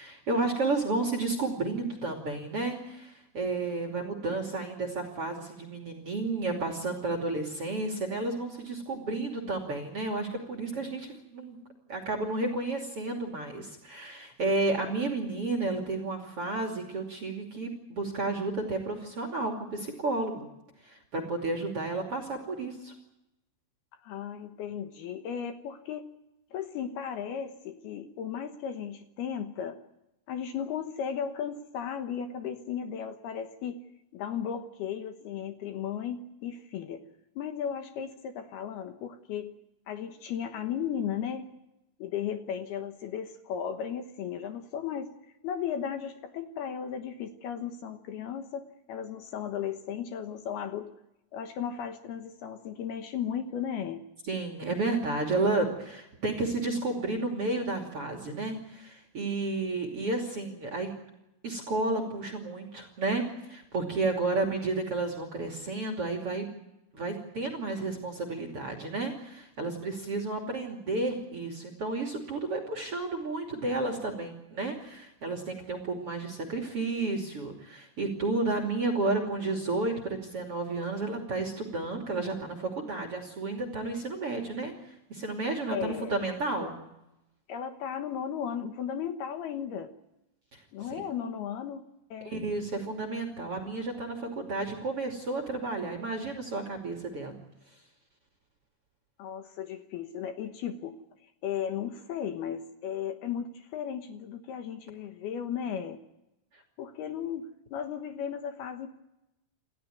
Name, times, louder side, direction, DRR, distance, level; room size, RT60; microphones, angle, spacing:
voice 1, 0.0-11.6 11.9-20.5 20.8-22.9 54.3-60.9 61.4-66.5 66.9-84.7 85.1-86.7 90.5-90.6 92.2-97.3, right 3 dB, 35° right, 6 dB, 2.9 m, -32 dB
voice 2, 24.0-26.1 26.5-29.8 30.3-33.8 34.1-37.1 37.4-39.6 39.9-41.5 42.0-45.1 45.4-50.9 51.3-54.1 85.7-86.1 87.5-89.9 90.7-92.3 99.2-101.0 101.4-106.0 106.8-108.9, left 8 dB, 70° left, 7 dB, 2.8 m, -35 dB
28.5 x 14.5 x 9.3 m, 0.92 s
omnidirectional pair, 5.6 m